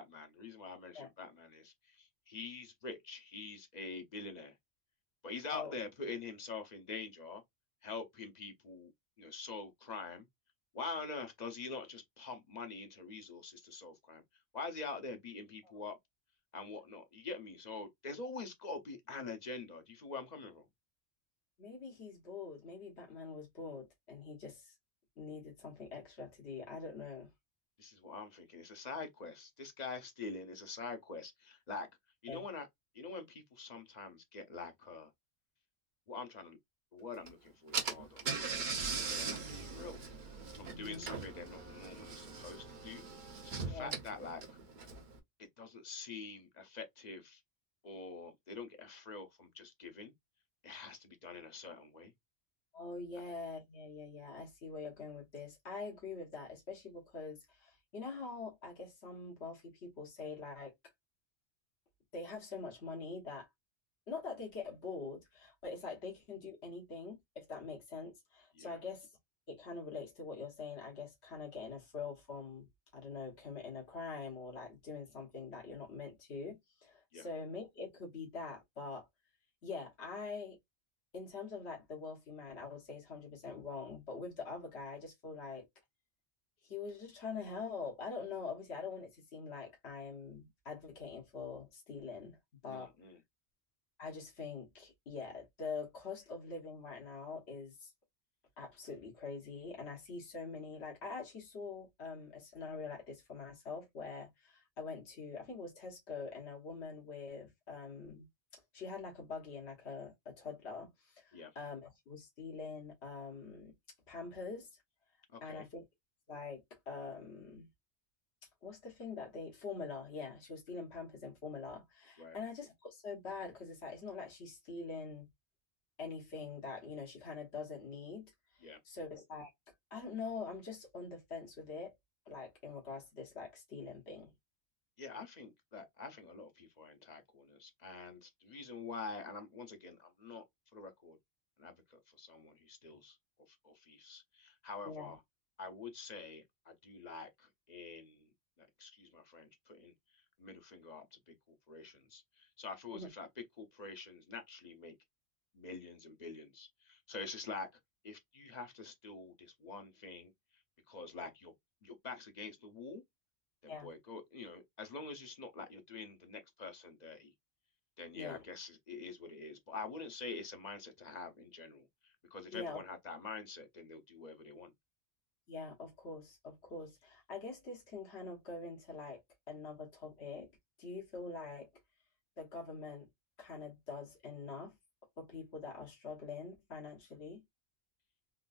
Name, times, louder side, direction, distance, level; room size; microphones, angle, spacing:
voice 1, 0.0-4.5 5.2-7.4 7.8-8.9 9.2-10.3 10.7-14.2 14.5-16.0 16.5-20.7 27.8-31.9 32.2-32.7 32.9-35.1 36.1-36.6 36.9-38.8 39.1-40.0 40.6-43.0 43.4-44.6 45.4-47.4 47.8-50.1 50.6-52.1 68.5-68.8 77.1-77.3 92.7-93.2 111.3-111.5 115.3-115.7 122.2-122.4 128.6-128.8 135.0-140.4 140.7-141.2 141.6-143.2 143.5-145.2 145.6-148.3 148.6-149.9 150.4-151.3 151.7-153.3 153.6-154.9 155.5-157.7 158.0-160.3 160.9-161.5 161.8-163.0 163.6-167.3 168.0-174.7, left 4 dB, 45° left, 0.8 m, -46 dB
voice 2, 21.6-24.7 25.2-27.3 32.3-32.4 40.7-41.0 43.7-44.0 52.7-60.7 62.1-63.5 64.1-69.1 69.5-72.7 72.9-79.1 79.6-80.6 81.1-85.7 86.6-92.4 92.6-92.9 94.0-97.9 98.6-108.3 108.7-113.7 114.1-114.7 115.4-115.8 116.3-117.7 118.6-125.3 126.0-128.3 128.8-129.5 129.9-131.9 132.3-134.3 144.8-145.1 152.9-153.1 163.7-163.9 168.1-168.4 172.5-172.8 175.5-179.2 179.5-180.5 180.8-181.7 182.4-183.1 183.4-184.7 185.2-187.4, left 4 dB, 75° left, 1.4 m, -45 dB
Car / Engine, 37.3-37.4 37.7-45.2, right 5 dB, 50° right, 0.9 m, -40 dB
3.8 x 2.4 x 2.4 m
omnidirectional pair, 1.1 m